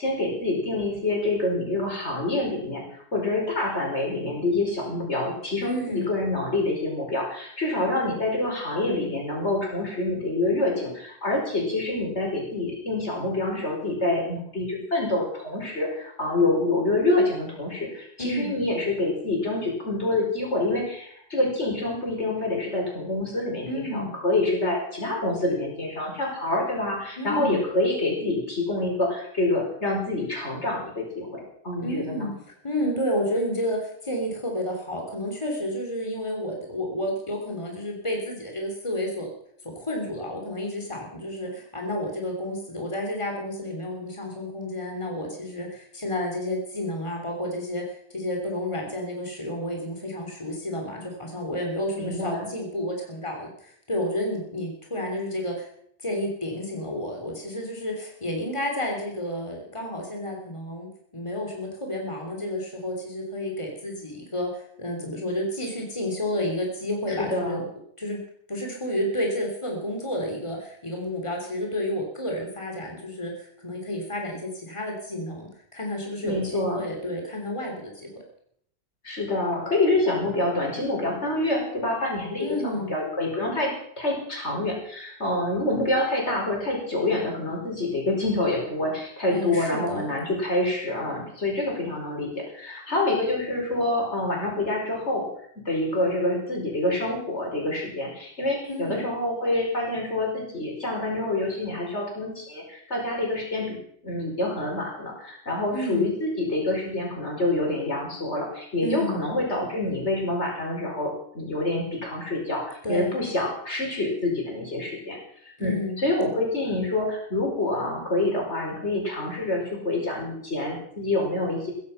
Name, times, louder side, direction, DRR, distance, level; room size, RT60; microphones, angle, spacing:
voice 1, 0.0-32.3 52.0-52.5 67.1-67.6 76.2-76.9 79.0-83.7 84.0-95.3 95.6-103.8 104.0-115.2 115.6-121.7, left 2 dB, 80° left, -1 dB, 5.5 m, -27 dB
voice 2, 5.6-6.1 18.2-18.6 23.7-24.2 27.2-27.6 31.8-32.3 32.6-39.3 39.7-55.7 56.0-67.6 68.0-68.2 68.5-78.1 82.4-82.9 89.3-90.1 98.7-99.0 105.7-106.1 108.8-109.3 112.8-113.2 115.6-116.1, left 1 dB, 25° left, 1 dB, 3.4 m, -31 dB
16.0 x 15.0 x 5.7 m, 0.66 s
omnidirectional pair, 1.1 m